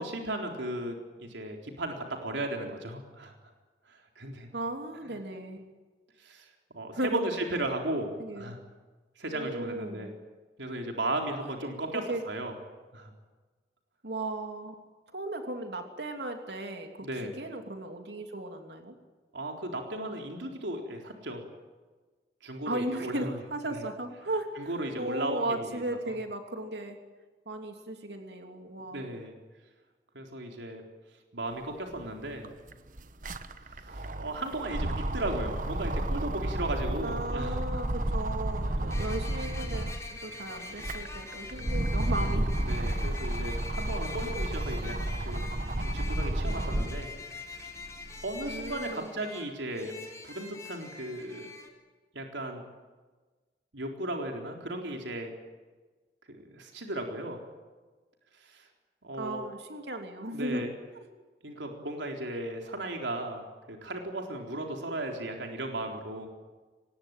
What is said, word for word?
실패하면 그 이제 기판을 갖다 버려야 되는 거죠. 근데 아 네네. 어 세 번도 실패를 하고 네. 세 장을 오. 주문했는데 그래서 이제 마음이 한 번 좀 되게 꺾였었어요. 와. 처음에 그러면 납땜할 때 그 네. 기계는 그러면 어디서 났나요? 아 그 납땜하는 인두기도 예 샀죠. 아 중고로 이제 인두기도 올라온 네. 사셨어요? 중고로 이제 오 올라온 와 집에 기기에서. 되게 막 그런 게 많이 있으시겠네요. 와. 네. 그래서 이제 마음이 꺾였었는데 어 한동안 이제 밉더라고요. 뭔가 이제 꼴도 보기 싫어 가지고. 아 그쵸. 또 열심히 했는데 또 잘 안 됐을 때 또 힘들죠 마음이. 네. 그래서 이제 한동안 꼴 보기 싫어서 이제 그 집구석에 치워 놨었는데 어느 순간에 갑자기 이제 불현듯한 그 약간 욕구라고 해야 되나? 그런 게 이제 그 스치더라고요. 아 어 신기하네요. 네. 그러니까 뭔가 이제 사나이가 그 칼을 뽑았으면 무라도 썰어야지 약간 이런 마음으로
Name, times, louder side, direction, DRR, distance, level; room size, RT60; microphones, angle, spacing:
voice 1, 0.0-3.3 3.9-4.5 5.0-5.1 6.2-8.1 8.4-8.6 9.2-10.1 10.6-12.5 12.9-13.1 17.0-17.3 19.3-21.4 22.4-23.3 24.6-26.2 28.9-29.3 30.1-30.8 31.3-32.5 33.8-37.8 38.7-38.8 42.7-45.4 45.8-47.1 47.4-47.7 48.2-49.9 50.2-51.5 52.1-52.6 53.7-55.3 56.3-57.4 58.3-58.7 59.0-59.4 60.3-60.7 61.4-66.3, right 1 dB, 85° right, 2 dB, 3.9 m, -36 dB
voice 2, 4.5-5.6 6.9-7.3 8.2-8.5 9.3-10.1 11.9-12.2 14.0-14.8 15.1-18.9 22.6-27.0 27.5-29.0 37.0-42.4 48.4-49.1 59.2-60.7, right 1 dB, 70° right, 4 dB, 3.0 m, -36 dB
sound 1, 31.9-32.0 32.3-40.1 40.6-47.1 47.6-48.7, right 1 dB, 45° right, 1.2 m, -32 dB
sound 2, 38.9-51.7, left 3 dB, 15° left, 3.8 m, -44 dB
25.0 x 20.0 x 9.1 m, 1.3 s
head